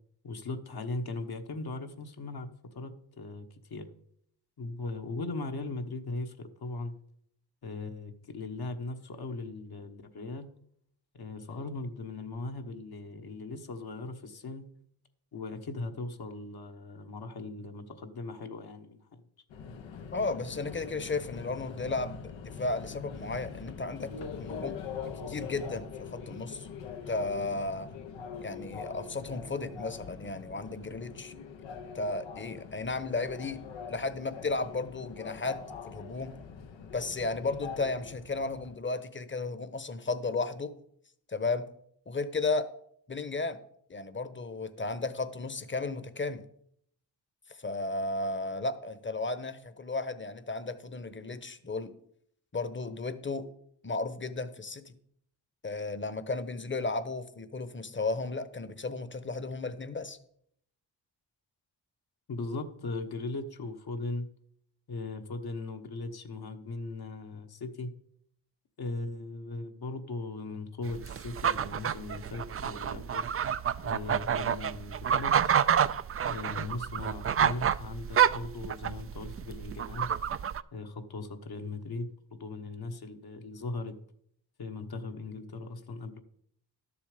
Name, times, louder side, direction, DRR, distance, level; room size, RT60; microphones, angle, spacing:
voice 1, 0.2-2.5 2.7-3.9 4.6-6.9 7.6-10.5 11.1-14.6 15.3-19.2 62.3-64.3 64.9-67.9 68.8-73.3 73.8-75.6 76.2-80.1 80.7-83.9 84.6-86.2, left 3 dB, 55° left, 5 dB, 1.4 m, -39 dB
Subway metro underground, 19.5-38.7, left 6 dB, 80° left, 1.1 m, -43 dB
voice 2, 20.1-24.1 24.4-24.7 25.3-26.7 27.1-27.9 28.4-31.3 31.9-33.6 33.9-36.3 36.9-40.7 41.3-41.7 42.1-42.7 43.1-43.6 43.9-46.4 47.5-51.9 52.5-53.5 53.8-54.9 55.6-60.2, left 3 dB, 25° left, 13 dB, 1.1 m, -34 dB
sound 1, 70.9-80.6, right 8 dB, 30° right, 0.4 m, -28 dB
11.5 x 7.1 x 5.1 m, 0.69 s
cardioid pair, 55°, 44 cm